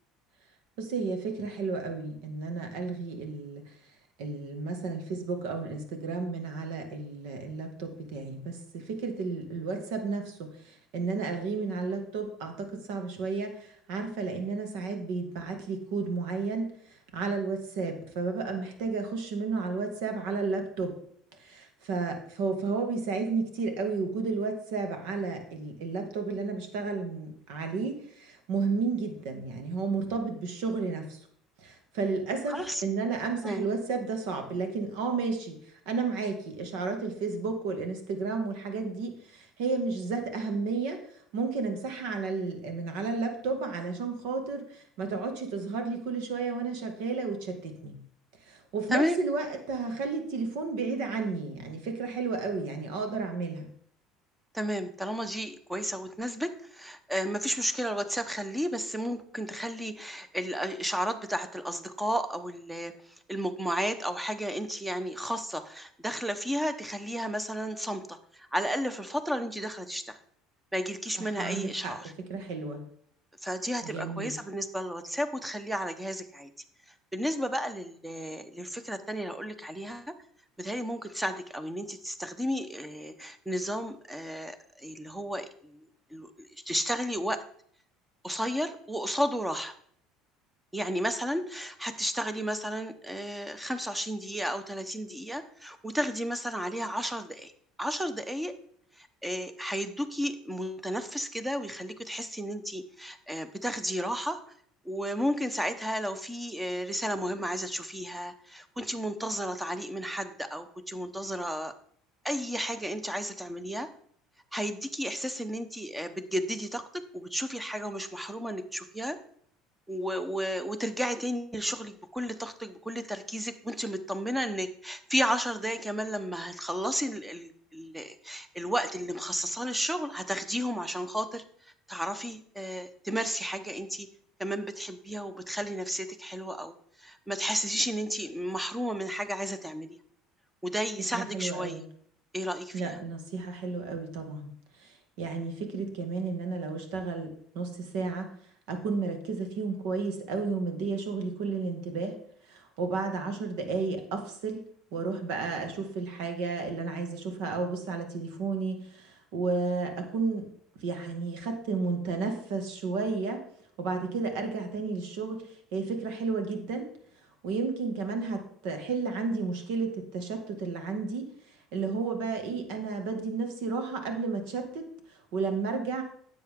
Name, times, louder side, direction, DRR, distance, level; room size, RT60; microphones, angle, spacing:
voice 1, 0.8-3.6 4.2-16.7 17.1-20.9 21.4-31.2 31.6-35.6 35.9-41.0 41.3-48.0 48.5-53.7 71.4-71.9 72.3-72.8 73.8-74.3 141.1-141.9 142.7-144.5 144.8-144.9 145.2-148.3 148.7-152.2 152.5-154.6 154.9-160.5 160.8-163.4 163.8-165.5 165.7-166.9 167.4-171.3 171.7-176.0, right 4 dB, 80° right, 6 dB, 1.9 m, -32 dB
voice 2, 32.5-32.8 33.4-33.6 48.9-49.2 54.5-70.2 70.7-72.1 73.4-76.5 76.9-80.1 80.6-87.4 88.2-89.7 90.7-97.5 97.8-98.5 99.0-104.5 104.8-111.7 112.2-113.9 114.5-119.2 119.9-134.1 134.4-140.0 140.6-141.8 142.3-143.0, equal, 5° right, 11 dB, 0.9 m, -33 dB
10.5 x 7.7 x 3.7 m, 0.63 s
supercardioid pair, 115°, 0 cm